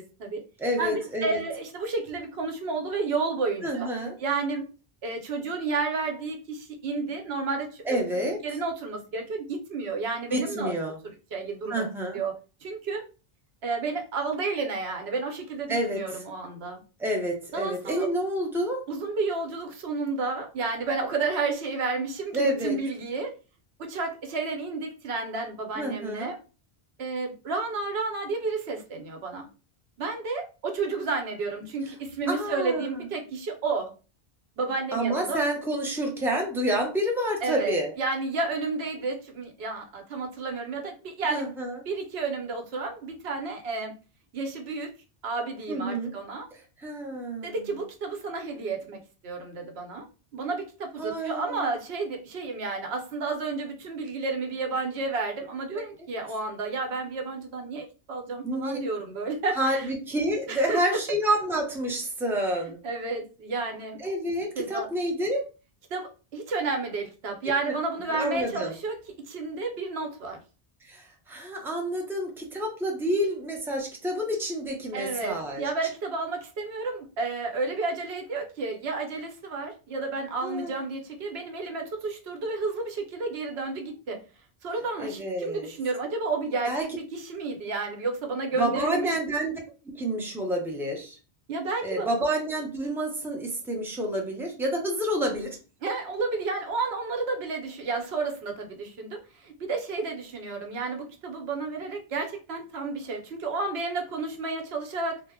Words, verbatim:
tabii. Yani, Evet, biz, eee, evet. işte, bu şekilde bir konuşma oldu ve yol Hı boyunca. hı. Yani, eee, çocuğun yer verdiği kişi indi. Normalde ço eee, çocuk Evet. yerine oturması gerekiyor, gitmiyor. Yani, benimle Gitmiyor. otur şey, Hı durmak hı. istiyor. Çünkü, eee, beni aldı eline yani. Ben o şekilde düşünüyorum o Evet. anda. Evet, Daha evet. sonra E, ne oldu? uzun bir yolculuk sonunda, yani, ben o kadar her şeyi vermişim ki bütün Evet. bilgiyi. Uçak şeyden indik, trenden Hı hı. babaannemle. Eee, "Rana, Rana" diye biri sesleniyor bana. Ben de o çocuk zannediyorum. Çünkü ismimi söylediğim bir A! tek kişi o. Babaannem Ama yanında. sen konuşurken duyan biri var Evet, tabii. yani, ya önümdeydi çü mi ya, a tam hatırlamıyorum ya da bir Hı yani, hı. bir iki önümde oturan bir tane, eee, yaşı büyük, abi Hı diyeyim artık hı. ona. Dedi ki, "Bu Ha. kitabı sana hediye etmek istiyorum." dedi bana. Bana bir kitap uzatıyor ama Ay! şeydi şeyim yani, aslında az önce bütün bilgilerimi bir yabancıya verdim ama diyorum ki ya o Evet. anda, "Ya, ben bir yabancıdan niye kitap alacağım?" falan Niye? diyorum böyle. Hâlbuki de her şeyi anlatmışsın. Evet, yani, Evet, kitap kızla neydi? Kitap hiç önemli değil kitap. Yani, bana bunu vermeye Anladım. çalışıyor ki içinde bir not var. Ha, anladım. Kitapla değil mesaj, kitabın içindeki Evet. Ya, ben o mesaj. kitabı almak istemiyorum. Eee, öyle bir acele ediyor ki ya acelesi var ya da ben Hıı. almayacağım diye çekiniyor. Benim elime tutuşturdu ve hızlı bir şekilde geri döndü gitti. Sonradan şi şimdi Evet. düşünüyorum, acaba o bir gerçek Belki bir kişi miydi yani yoksa bana gönderilmiş babaannenden de çekinmiş olabilir. Ya, belki Eee, ba babaannen duymasın istemiş olabilir ya da Hızır olabilir. He, olabilir. Yani, o an onları da bile düşün ya, sonrasında tabii düşündüm. Bir de şey de düşünüyorum, yani, bu kitabı bana vererek gerçekten tam bir şey. Çünkü o an benimle konuşmaya çalışarak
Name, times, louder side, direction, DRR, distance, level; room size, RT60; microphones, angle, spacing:
voice 1, 0.0-0.4 0.8-3.9 4.2-4.7 5.0-8.0 8.4-10.7 11.3-11.8 12.1-13.0 13.6-16.8 17.5-18.1 18.9-23.3 23.8-26.4 27.0-29.5 30.0-33.9 34.6-35.4 37.4-41.5 41.9-43.9 44.3-44.9 45.2-46.5 47.4-50.0 50.3-59.9 60.5-60.8 62.8-64.0 64.6-64.9 65.9-69.0 69.3-70.4 74.9-84.2 84.6-89.2 91.5-92.1 95.8-105.2, right 3 dB, 85° right, 3 dB, 0.9 m, -31 dB
voice 2, 0.6-1.4 3.6-4.2 7.9-8.4 10.3-11.0 11.7-12.2 15.7-16.2 17.0-18.8 22.3-22.8 25.7-26.3 32.3-33.0 34.9-37.9 41.2-41.8 45.7-46.1 46.5-47.6 51.0-51.7 58.4-58.8 59.6-62.8 64.0-65.5 68.1-68.7 70.8-75.6 80.4-80.8 85.0-85.7 86.6-86.9 88.6-89.6 89.8-91.2 91.8-95.6, right 1 dB, 5° right, 1 dB, 0.3 m, -29 dB
2.1 x 2.0 x 3.4 m, 0.33 s
omnidirectional pair, 1.0 m